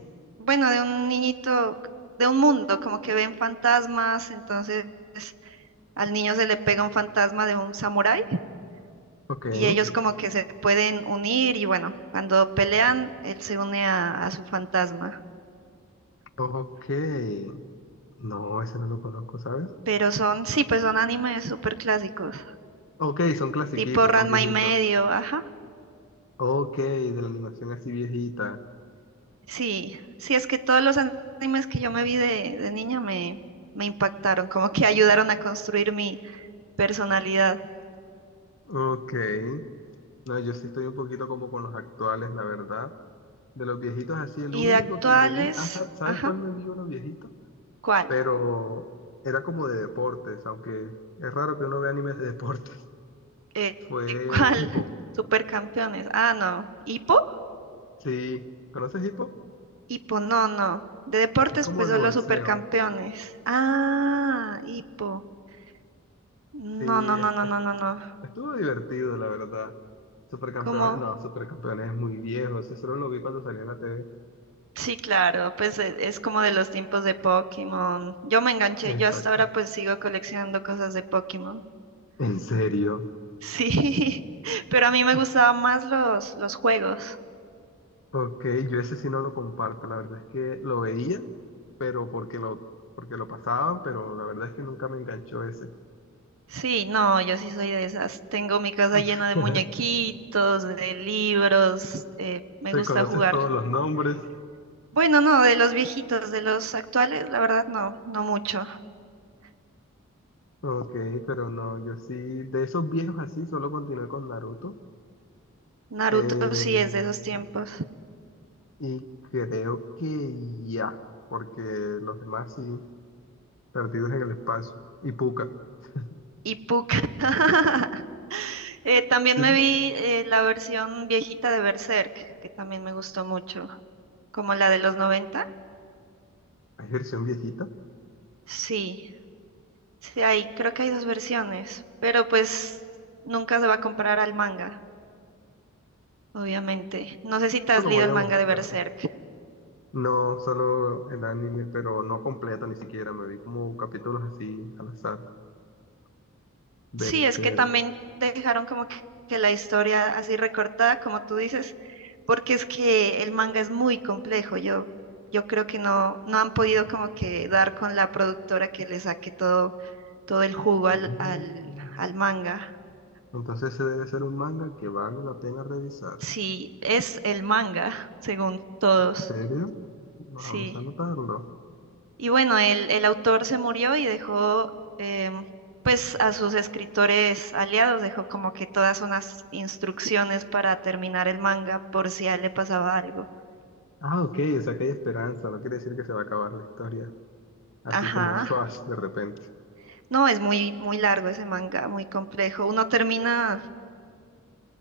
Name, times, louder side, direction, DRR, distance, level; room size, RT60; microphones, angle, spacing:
voice 1, 0.4-1.8 2.2-4.8 5.1-5.3 6.0-8.4 9.5-15.2 19.9-22.4 23.8-25.4 29.5-31.1 31.4-33.4 33.7-36.5 36.8-37.6 44.5-45.8 46.1-46.3 47.8-48.1 53.5-53.7 54.3-54.8 55.3-57.3 59.9-60.8 61.1-65.2 66.5-68.1 70.6-71.0 74.8-81.6 83.4-87.2 96.5-103.3 104.9-108.8 115.9-117.8 126.4-128.0 128.3-132.3 132.6-133.8 134.3-135.5 138.5-139.0 140.0-142.7 143.2-144.8 146.3-149.1 157.0-157.9 158.2-159.0 159.3-161.7 162.0-164.9 165.3-169.7 170.3-172.7 176.2-179.3 180.4-180.8 182.2-184.7 185.0-185.5 185.8-193.2 197.9-198.5 200.1-203.7, right 4 dB, 70° right, 13 dB, 1.0 m, -24 dB
voice 2, 9.3-9.8 16.4-17.7 18.2-19.7 23.0-24.7 26.4-28.6 38.7-39.7 40.3-42.9 43.6-47.3 48.1-48.8 49.2-52.8 53.9-54.9 58.0-58.4 58.7-59.3 61.7-62.5 66.8-67.5 68.2-69.7 70.3-74.1 78.8-79.2 82.2-83.1 88.1-91.2 91.8-92.6 93.0-95.7 98.9-99.7 102.7-104.2 110.6-114.7 116.1-117.4 118.8-119.0 119.3-121.0 121.3-122.8 123.7-124.7 125.0-125.5 125.9-126.2 128.9-129.0 129.4-129.6 136.8-137.7 147.8-148.7 149.9-155.2 156.9-157.7 170.9-172.2 173.3-176.2 179.3-179.8 180.3-181.5 194.0-197.1 197.8-199.4, left 3 dB, 60° left, 11 dB, 1.0 m, -30 dB
29.5 x 19.0 x 9.4 m, 2.2 s
head